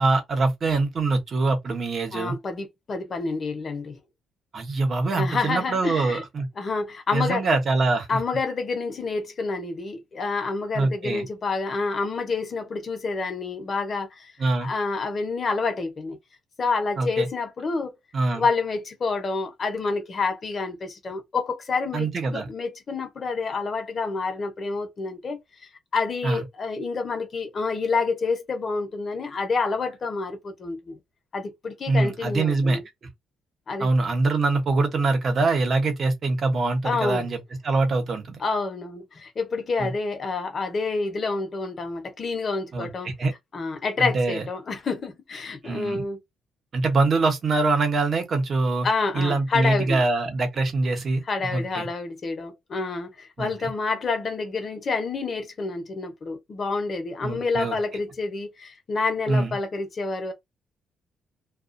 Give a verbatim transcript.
ఆ! రఫ్‌గా ఎంతుండొచ్చు అప్పుడు మీ ఆ! ఏజు? పది పది పన్నెండు ఏళ్ళండి. అయ్య బాబోయ్! అంత చిన్నప్పుడు అహా! అమ్మగా నిజంగా చాలా అమ్మగారి దగ్గర నుంచి నేర్చుకున్నానిది. ఆహ్, అమ్మగారి దగ్గర ఓకే. నుంచి బాగా ఆ! అమ్మ చేసినప్పుడు చూసేదాన్ని. బాగా ఆ! ఆహ్, అవన్నీ అలవాటయిపోయినాయి. సో, అలా ఓకే. చేసినప్పుడు ఆ! వాళ్ళు మెచ్చుకోవడం, అది మనకి హ్యాపీగా అనిపించటం. ఒక్కొక్కసారి అంతే మెచ్చుకు కదా! మెచ్చుకున్నప్పుడు అది అలవాటుగా మారినప్పుడు ఏమవుతుందంటే, అది ఆ! ఆహ్, ఇంక మనకి ఆ! ఇలాగ చేస్తే బావుంటుందని అదే అలవాటుగా మారిపోతూ ఉంటుంది. అది ఇప్పటికి హ్మ్. అది కంటిన్యూ నిజమే. అవుతుంది. అది అవును. అందరూ నన్ను పొగుడుతున్నారు కదా! ఇలాగే చేస్తే ఇంకా బావుంటది కదా! అవును. అని జెప్పేసి అలవాటవుతూ ఉంటది. అవునవును. ఇప్పటికి హ్మ్. అదే ఆహ్, అదే ఇదిలో ఉంటూ ఉంటామన్నమాట. క్లీన్‌గా ఉంచుకోవటం, ఓకే. ఆహ్, అంటే అట్రాక్ట్ చేయటం. హ్మ్. హ్మ్. అంటే బంధువులొస్తున్నారు అనంగాల్నే కొంచెం ఆ! ఆ! ఇల్లంతా హడావిడి. నీట్‌గా డెకరేషన్ జేసి హడావిడి, ఓకే. హడావిడి చేయడం. ఆ! వాళ్ళతో ఓకే. మాట్లాడడం దగ్గర నుంచి అన్నీ నేర్చుకున్నాను చిన్నప్పుడు. బావుండేది. అమ్మ ఓకే. ఎలా ఓకే. పలకరించేది, నాన్నెలా హ్మ్. పలకరించేవారు.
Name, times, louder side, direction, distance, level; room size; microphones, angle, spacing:
voice 1, 0.0-2.4 4.5-6.5 7.1-8.1 10.7-11.2 14.4-14.7 17.0-17.3 18.1-18.4 21.9-22.5 26.2-26.4 31.9-32.8 33.8-38.4 39.8-39.9 42.7-43.3 44.0-44.5 45.6-46.0 46.7-48.9 49.1-51.2 51.5-51.9 53.4-53.5 57.2-57.7 59.3-59.5, right 3 dB, 50° right, 1.0 m, -24 dB
voice 2, 2.1-4.0 5.1-6.2 6.6-7.5 8.1-14.3 14.6-16.2 16.6-17.9 18.4-25.4 25.9-31.0 31.3-32.8 33.7-33.9 36.8-37.3 38.4-43.1 43.5-46.2 48.8-50.0 51.3-60.3, left 4 dB, 45° left, 0.9 m, -28 dB
2.4 x 2.4 x 2.5 m
cardioid pair, 90°, 0 cm